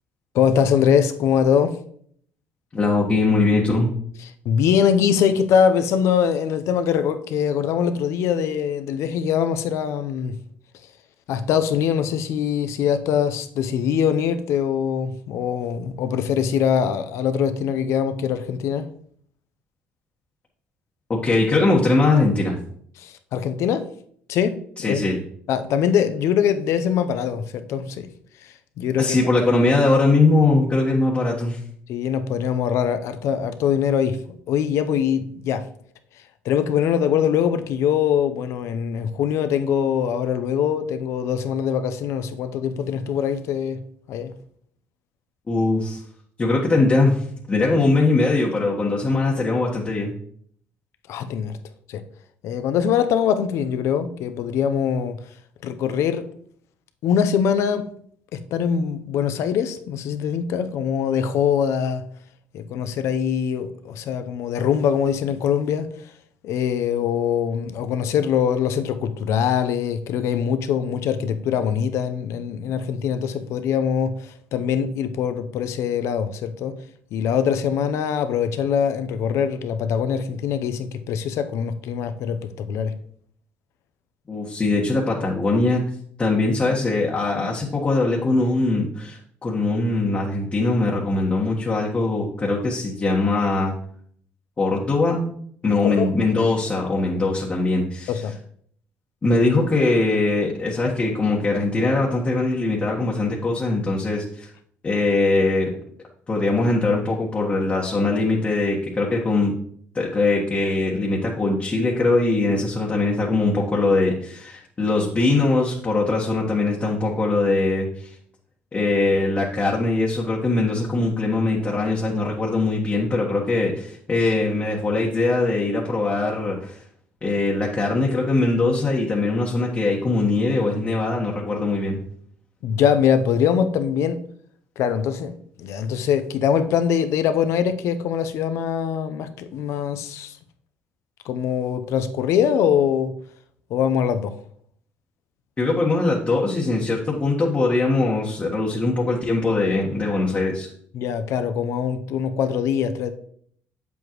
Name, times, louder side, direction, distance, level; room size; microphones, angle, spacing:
voice 1, 0.3-1.8 4.4-10.4 11.3-18.9 23.0-23.9 24.3-25.0 25.5-28.1 28.4-29.1 31.9-34.2 34.5-35.6 36.4-43.8 44.1-44.3 51.1-51.6 51.9-52.0 52.4-55.2 55.6-56.3 57.0-57.9 58.3-62.0 62.5-65.9 66.4-76.7 77.1-82.9 95.8-96.1 98.1-98.3 132.6-134.2 134.8-140.4 141.2-143.1 143.7-144.4 150.9-153.1, left 8 dB, 75° left, 0.7 m, -23 dB
voice 2, 2.7-3.9 21.1-22.6 24.8-25.2 29.0-31.6 45.5-46.0 46.4-50.1 84.3-85.8 86.2-93.7 94.6-95.3 95.6-98.1 99.2-104.5 104.8-105.7 106.3-109.5 109.9-118.1 118.7-126.8 127.2-132.0 145.6-150.7, left 3 dB, 30° left, 1.4 m, -21 dB
7.9 x 7.3 x 3.1 m
cardioid pair, 100°, 5 cm